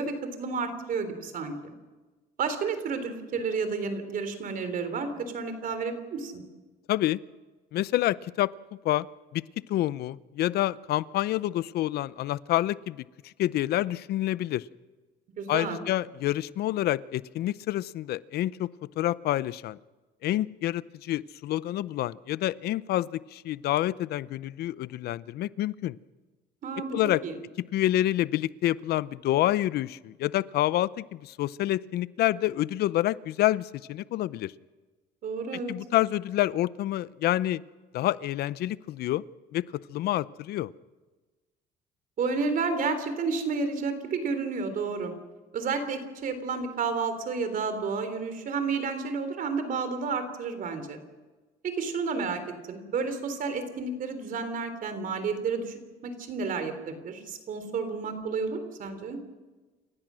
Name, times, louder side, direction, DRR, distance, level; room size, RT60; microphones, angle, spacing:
voice 1, 0.0-1.7 2.4-6.4 15.4-15.8 26.6-26.9 27.2-27.4 35.2-35.7 42.2-45.1 45.5-51.0 51.6-52.4 52.7-59.2, right 4 dB, 55° right, 9 dB, 3.6 m, -31 dB
voice 2, 6.9-7.2 7.7-8.5 8.8-9.1 9.3-9.4 9.7-14.7 15.5-18.7 19.0-19.8 20.2-26.0 26.9-27.2 27.7-34.5 35.5-37.6 37.9-39.2 39.5-39.6 39.9-40.7, left 14 dB, 70° left, 18 dB, 0.6 m, -28 dB
28.5 x 15.5 x 6.3 m, 1.2 s
cardioid pair, 110°, 17 cm